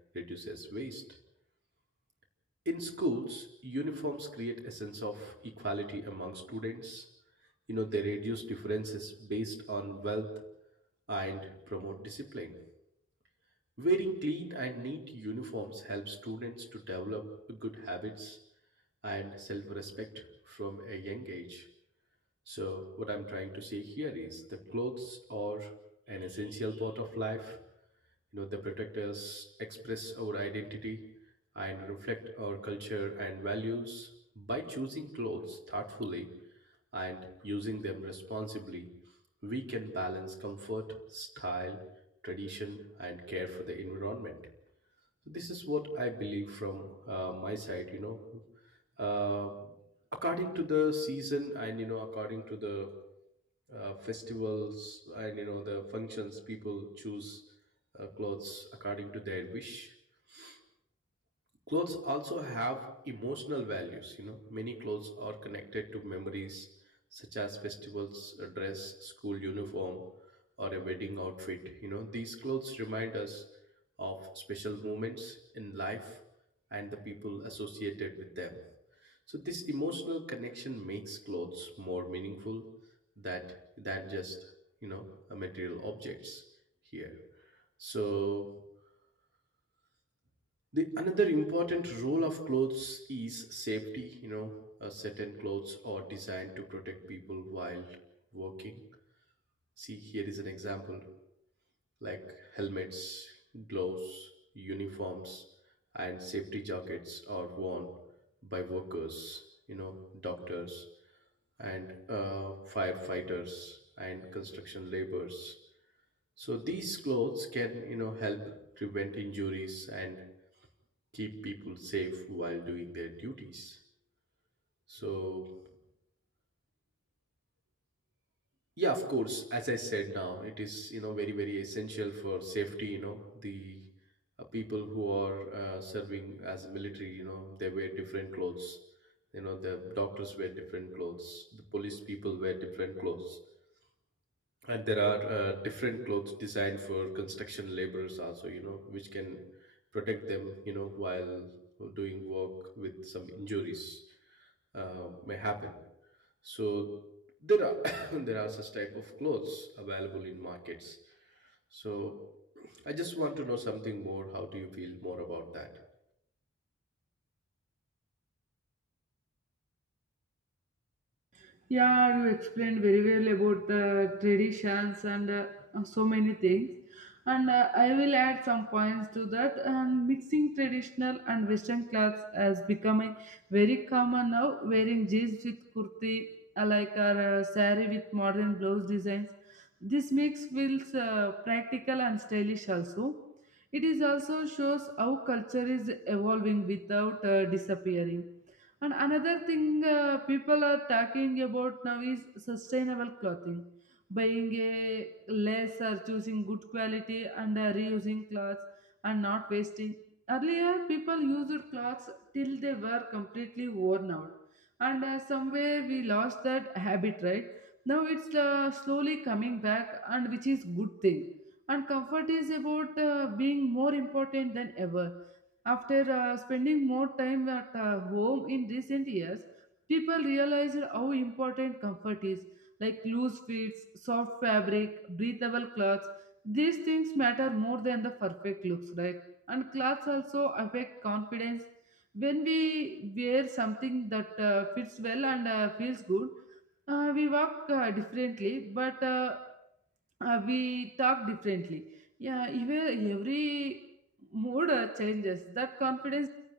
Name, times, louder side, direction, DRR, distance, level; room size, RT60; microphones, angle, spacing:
voice 1, 0.1-1.0 2.7-7.1 7.7-10.3 11.1-12.5 13.8-17.2 17.5-18.4 19.0-21.7 22.5-25.7 26.1-27.6 28.3-31.0 31.5-34.1 34.4-36.3 36.9-38.9 39.4-40.8 41.1-41.8 42.2-44.4 45.3-48.2 49.0-49.7 50.1-52.9 53.7-57.4 57.9-59.9 60.3-60.6 61.7-66.7 67.1-70.0 70.6-73.4 74.0-74.2 74.5-76.2 76.7-78.5 79.3-82.6 83.2-83.4 83.8-84.4 84.8-86.4 86.9-87.2 87.8-88.5 90.7-94.5 94.8-97.9 98.3-98.8 99.8-101.0 102.0-104.3 104.5-105.4 105.9-107.9 108.4-109.4 109.7-110.8 111.6-115.6 116.4-120.2 121.1-123.8 124.9-125.5 128.8-133.8 134.5-138.8 139.3-143.4 144.6-149.4 149.9-151.5 151.8-154.0 154.7-155.8 156.4-156.9 157.4-161.0 161.7-162.1 162.6-165.7, right 1 dB, 55° right, 2 dB, 4.3 m, -37 dB
voice 2, 171.3-186.3 186.6-193.2 193.7-198.2 198.8-203.6 204.1-208.6 209.0-209.9 210.3-214.4 214.8-217.5 217.9-221.3 221.7-225.1 225.6-229.4 229.9-232.4 232.8-236.1 236.4-239.2 239.5-241.6 242.1-246.3 246.9-249.5 250.2-251.9 252.2-253.8 254.3-256.3, right 2 dB, 40° right, 8 dB, 1.1 m, -30 dB
29.5 x 17.5 x 8.6 m, 0.80 s
head